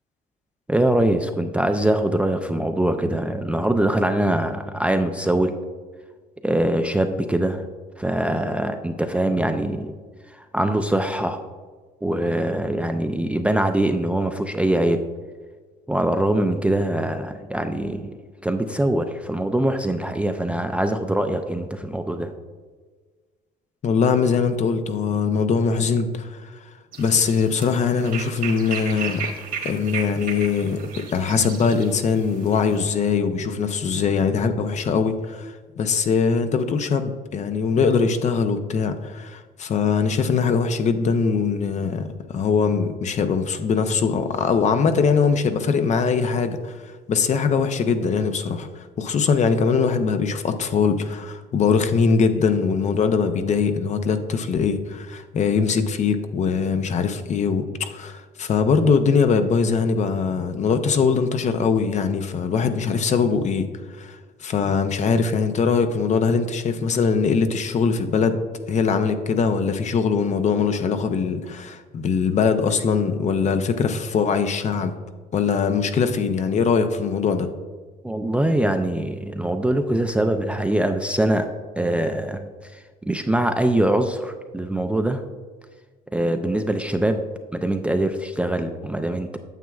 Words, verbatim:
ايه يا ريس، كنت عايز اخد رايك في موضوع كده. النهارده دخل علينا عيل متسول، آه، شاب كده. فانت فاهم يعني، عنده صحه، ويعني يبان عليه ان هو ما فيهوش اي عيب، وعلى الرغم من كده يعني كان بيتسول. فالموضوع محزن الحقيقه، فانا عايز اخد رايك انت في الموضوع ده. والله يا عم زي ما انت قلت هو الموضوع محزن. بس بصراحة يعني أنا بشوف إن إن يعني على حسب بقى الإنسان وعيه إزاي وبيشوف نفسه إزاي، يعني دي حاجة وحشة قوي. بس أنت بتقول شاب يعني وبيقدر يشتغل وبتاع، فأنا شايف إنها حاجة وحشة جدا، وإن هو مش هيبقى مبسوط بنفسه أو أو عامة، يعني هو مش هيبقى فارق معاه أي حاجة. بس هي حاجة وحشة جدا يعني بصراحة. وخصوصا يعني كمان الواحد بقى بيشوف أطفال وبقوا رخمين جدا، والموضوع ده بقى بيضايق، اللي هو تلاقي الطفل إيه آه، يمسك فيك ومش عارف ايه و... فبرضه الدنيا بقت بايظه، يعني بقى موضوع التسول ده انتشر قوي يعني، فالواحد مش عارف سببه ايه. فمش عارف يعني، انت إيه رايك في الموضوع ده؟ هل انت شايف مثلا ان قله الشغل في البلد هي اللي عملت كده، ولا في شغل والموضوع ملوش علاقه بال... بالبلد اصلا، ولا الفكره في وعي الشعب، ولا المشكله فين؟ يعني ايه رايك في الموضوع ده؟ والله يعني الموضوع له كذا سبب الحقيقه، بس انا آه، مش مع اي عذر للموضوع ده. آه، بالنسبه للشباب، ما دام انت قادر تشتغل، وما دام انت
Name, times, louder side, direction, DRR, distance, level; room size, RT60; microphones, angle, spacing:
voice 1, 0.7-5.6 6.4-7.7 8.0-10.0 10.3-11.4 12.0-15.0 15.9-18.2 18.4-22.3 78.0-81.5 81.8-85.2 86.1-87.2 87.5-89.4, right 1 dB, 5° right, 6 dB, 0.4 m, -23 dB
voice 2, 23.8-26.6 27.0-29.3 29.6-46.8 47.1-48.7 49.0-63.7 64.0-68.4 68.7-74.9 75.3-77.5, left 5 dB, 45° left, 9 dB, 0.6 m, -22 dB
sound 1, 26.9-32.9, right 6 dB, 60° right, 1.3 m, -35 dB
9.1 x 7.2 x 2.4 m, 1.5 s
cardioid pair, 110°, 17 cm